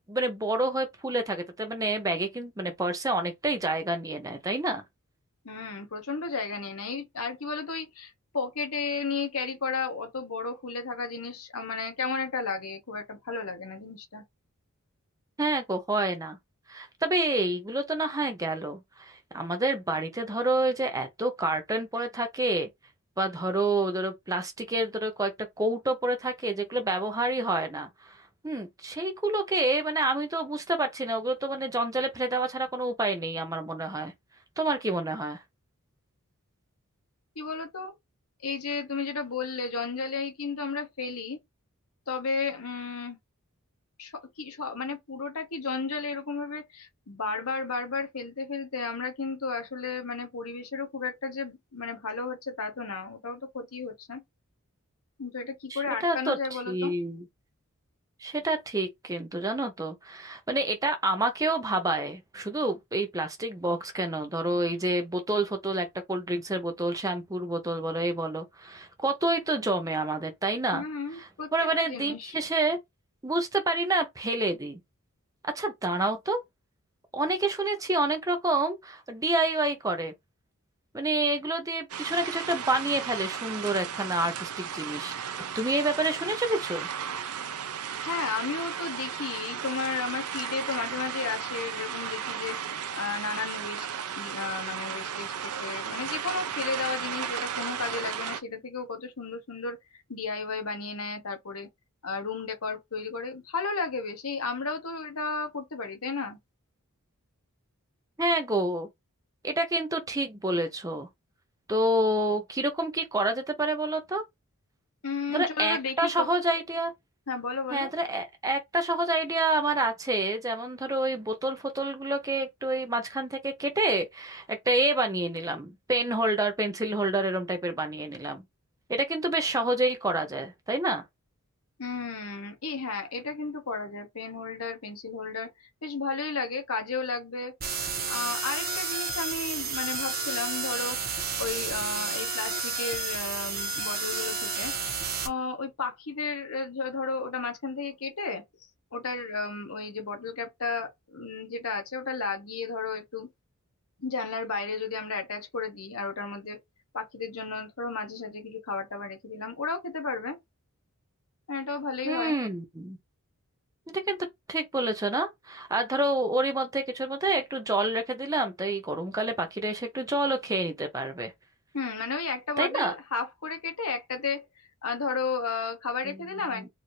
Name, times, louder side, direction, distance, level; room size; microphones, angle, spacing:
voice 1, 0.1-4.8 15.4-16.4 16.7-22.7 23.2-28.2 28.4-34.1 34.6-35.4 55.7-57.2 58.2-70.8 71.2-72.8 73.2-74.8 75.4-76.4 77.1-80.1 80.9-86.9 108.2-108.9 109.4-111.1 111.7-114.2 115.3-116.9 117.7-128.4 128.9-131.0 162.0-163.0 164.1-164.2 164.5-171.3 172.6-172.9 176.0-176.1 176.6-176.7, right 2 dB, 15° right, 0.7 m, -28 dB
voice 2, 5.4-14.2 37.3-38.0 38.4-41.4 42.1-43.2 44.0-54.2 55.2-56.9 70.7-71.5 71.8-72.3 88.0-92.6 92.9-93.9 94.1-101.7 102.0-106.4 115.0-116.3 117.3-117.9 131.8-135.5 135.8-137.5 138.1-141.0 141.4-144.7 145.2-148.4 148.9-153.3 154.0-156.6 156.9-160.4 161.5-162.4 171.7-174.4 174.8-176.7, left 4 dB, 80° left, 1.2 m, -33 dB
sound 1, 81.9-98.4, right 8 dB, 85° right, 0.6 m, -35 dB
sound 2, 137.6-145.3, right 4 dB, 40° right, 1.2 m, -31 dB
4.2 x 2.7 x 3.1 m
head